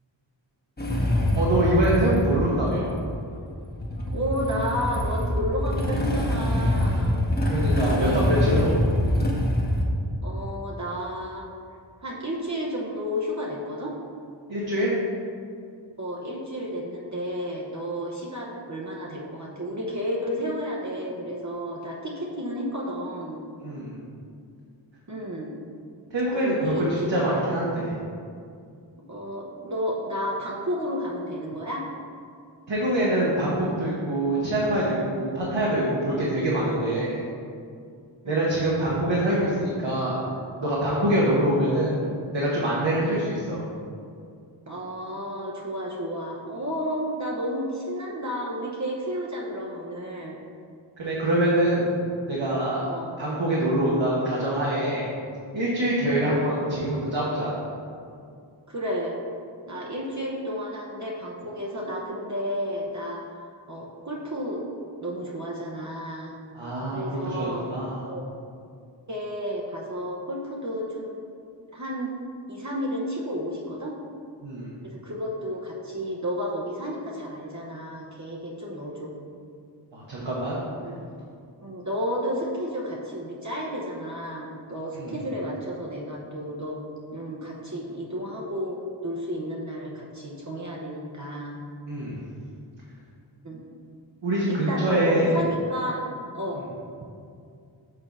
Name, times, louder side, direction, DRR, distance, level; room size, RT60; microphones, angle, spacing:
Motorcycle / Engine starting, 0.8-9.9, left 1 dB, 20° left, 1.1 m, -25 dB
voice 1, 1.3-2.9 7.4-8.8 14.5-15.0 23.6-24.0 26.1-27.9 32.7-37.2 38.2-40.2 40.6-42.0 42.3-43.7 51.0-51.9 52.3-52.8 53.2-55.1 55.5-57.6 66.5-68.0 74.4-74.7 79.9-80.6 84.9-85.2 91.9-92.2 94.2-95.4, right 1 dB, 65° right, -6 dB, 1.3 m, -24 dB
voice 2, 4.1-7.2 7.8-8.8 10.2-11.4 12.0-13.9 16.0-23.4 25.1-25.5 26.3-27.4 29.1-31.9 38.2-38.4 43.0-43.3 44.7-50.4 52.9-53.1 56.1-56.4 58.7-59.2 59.7-63.2 63.7-64.6 65.0-66.3 66.9-67.7 68.0-68.3 69.1-71.1 71.7-72.1 72.5-73.9 74.9-79.1 80.8-81.0 81.6-86.8 87.1-88.8 89.0-91.6 93.4-93.6 94.5-96.1 96.3-96.6, equal, 40° right, -3 dB, 0.9 m, -32 dB
6.5 x 3.8 x 6.1 m, 2.3 s
wide cardioid pair, 55°, 46 cm